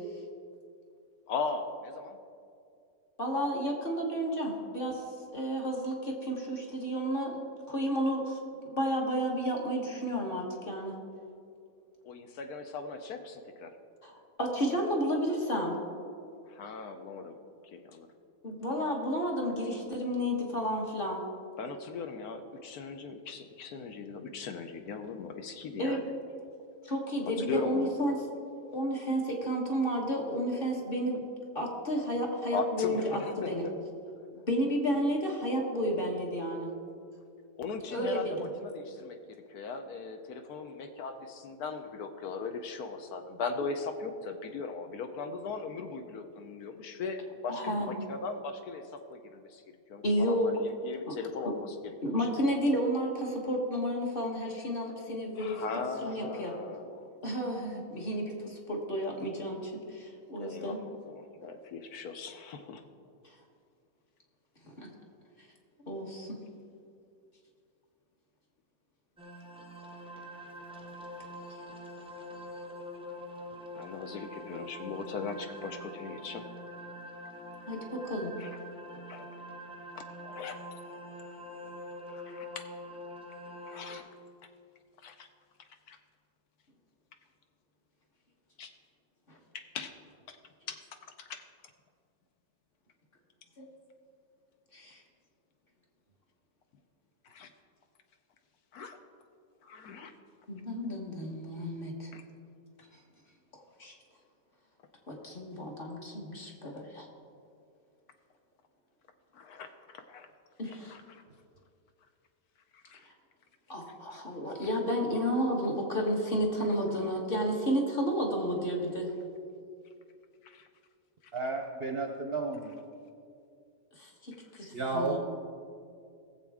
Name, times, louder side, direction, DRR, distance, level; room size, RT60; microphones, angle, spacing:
voice 1, 1.3-2.2 12.0-13.7 16.5-17.4 17.7-18.1 21.6-26.1 27.4-27.9 32.5-33.5 37.6-49.6 49.9-52.3 55.4-57.1 60.4-62.8 73.7-76.5 78.4-78.6 78.9-79.3 79.9-80.6 82.1-82.6 83.7-84.1 85.0-85.3 85.9-86.0 88.6-88.7 89.7-89.9 90.3-90.4 90.7-90.8 91.2-91.4 97.2-97.5 98.7-99.0 99.6-100.1 102.1-102.2 109.3-110.3 110.8-111.2 112.7-113.1 120.4-120.7 121.2-121.3 124.5-124.7, left 4 dB, 75° left, 6 dB, 1.2 m, -39 dB
voice 2, 3.2-5.0 5.3-7.4 7.7-8.4 8.6-10.9 14.0-15.8 18.4-21.2 25.8-26.0 26.8-28.2 28.7-31.2 31.5-33.7 34.3-36.7 37.9-38.5 47.5-48.0 50.0-50.5 51.1-51.2 52.0-56.5 57.2-60.8 64.8-64.9 65.9-66.4 77.7-78.3 89.3-89.4 93.6-93.7 94.7-95.0 100.5-102.1 103.5-103.9 105.1-107.1 110.6-110.9 113.7-119.1 124.0-124.3 124.6-125.2, equal, 35° left, 0 dB, 1.6 m, -31 dB
sound 1, 69.2-84.0, left 1 dB, 5° right, 0.4 m, -45 dB
voice 3, 121.3-122.7 124.7-125.2, right 3 dB, 50° right, 2 dB, 0.8 m, -32 dB
18.0 x 7.5 x 3.6 m, 2.4 s
omnidirectional pair, 1.7 m